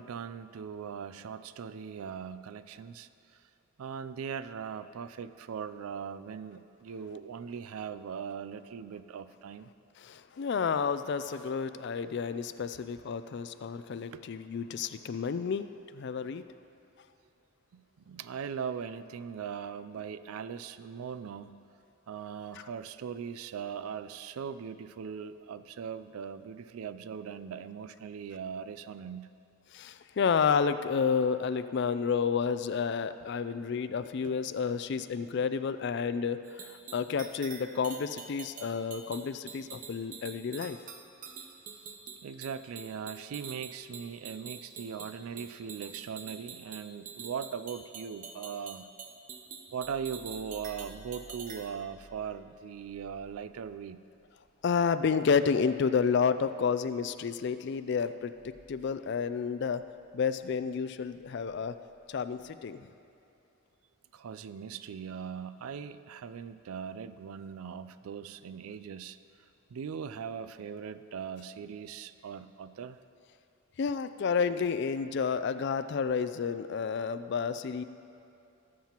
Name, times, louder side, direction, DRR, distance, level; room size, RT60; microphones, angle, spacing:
voice 1, 0.0-3.4 3.8-9.7 14.1-14.2 17.7-21.7 22.1-29.3 34.2-34.3 42.2-48.9 49.7-54.0 64.1-69.2 69.7-73.0, right 7 dB, 80° right, 13 dB, 0.4 m, -40 dB
voice 2, 10.0-16.4 29.7-40.8 54.6-59.8 60.1-61.8 62.1-62.9 73.8-77.8, left 6 dB, 55° left, 11 dB, 0.3 m, -30 dB
sound 1, 36.4-51.7, right 6 dB, 40° right, 0.6 m, -46 dB
sound 2, 49.8-62.4, equal, 5° right, 2.0 m, -61 dB
18.0 x 7.5 x 2.9 m, 2.7 s
head